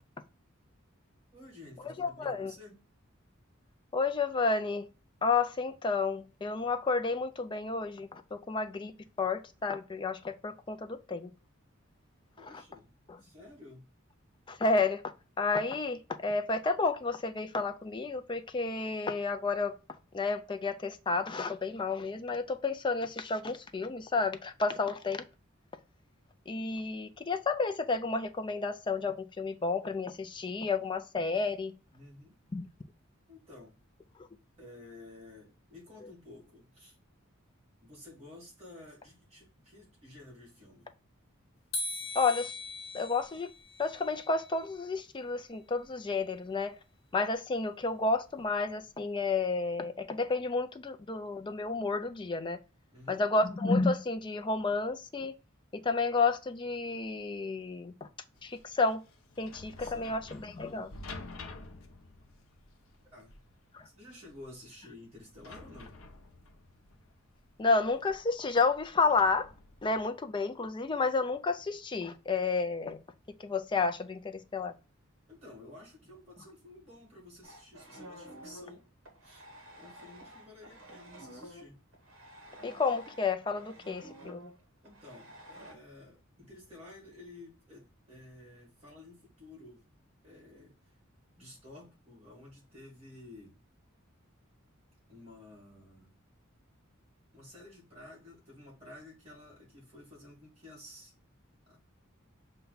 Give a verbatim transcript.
Oi, Jennifer, Oi, tudo bem com Giovanni. você? Oi, Giovanni. Nossa, então, eu não acordei muito bem hoje. Tô com uma gripe forte, sabe? Eu acho que é por conta do tempo. Ixi, sério? Sério. Aí, é, foi até bom que você veio falar comigo, porque agora, né, eu peguei atestado, que eu tô bem mal mesmo. Aí eu tô pensando em assistir alguns filmes, sabe? Pra passar o tempo. E queria saber se você tem alguma recomendação de algum filme bom pra mim assistir, alguma série. Uhum. Então, é, me conta um pouco. Você gosta de que, que gênero de filme? Olha, eu, s- eu gosto de praticamente quase todos os estilos, assim, todos os gêneros, né? Mas assim, o que eu gosto mais, assim, é, é que depende muito do, do, do meu humor do dia, né? Mas eu Uhum. gosto muito, assim, de romance e também gosto de, de ficção científica, também eu Ficção. acho bem legal. Ah, você já chegou a assistir Interestelar ou não? Não, nunca assisti, já ouvi falar, né? Muito bem, inclusive, mas eu nunca assisti. É, o que que você acha do Interestelar? Então, eu acho que pode ser um filme bom para você assistir se você gosta de ficção. É um filme que valeria a pena você assistir. E como que é? Fala do que esse filme? Então, é, Interestelar ele é, é, fala de um futuro é, distópico, onde teve uma, uma série de pragas, teve uma praga que ela que foi fazendo com que as, a-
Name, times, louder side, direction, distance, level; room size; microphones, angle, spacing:
voice 1, 1.3-2.8 12.4-12.9 13.2-13.9 31.9-32.4 33.3-33.8 34.6-37.0 37.8-40.9 52.9-53.3 59.7-60.2 63.1-63.4 64.0-66.0 75.3-78.8 79.2-79.5 79.8-81.8 84.8-89.8 90.2-90.9 91.4-93.6 95.1-96.1 97.3-101.1 101.7-101.8, left 2 dB, 30° right, 2.5 m, -52 dB
voice 2, 2.0-2.5 3.9-4.9 5.2-11.3 12.4-12.5 13.1-13.2 14.5-15.0 15.4-19.7 20.1-25.2 26.5-31.7 32.5-32.7 42.1-42.5 42.9-43.5 43.8-46.7 47.1-52.6 53.1-55.3 55.7-58.1 58.4-59.0 59.4-60.9 63.7-63.9 67.6-69.5 69.8-73.0 73.4-74.7 82.6-84.4, left 4 dB, 25° left, 0.4 m, -31 dB
sound 1, 41.7-44.8, left 2 dB, 60° left, 1.0 m, -40 dB
sound 2, 58.3-70.0, left 3 dB, 80° left, 0.7 m, -50 dB
sound 3, 77.4-85.7, equal, 70° right, 1.0 m, -51 dB
5.6 x 2.2 x 3.9 m
head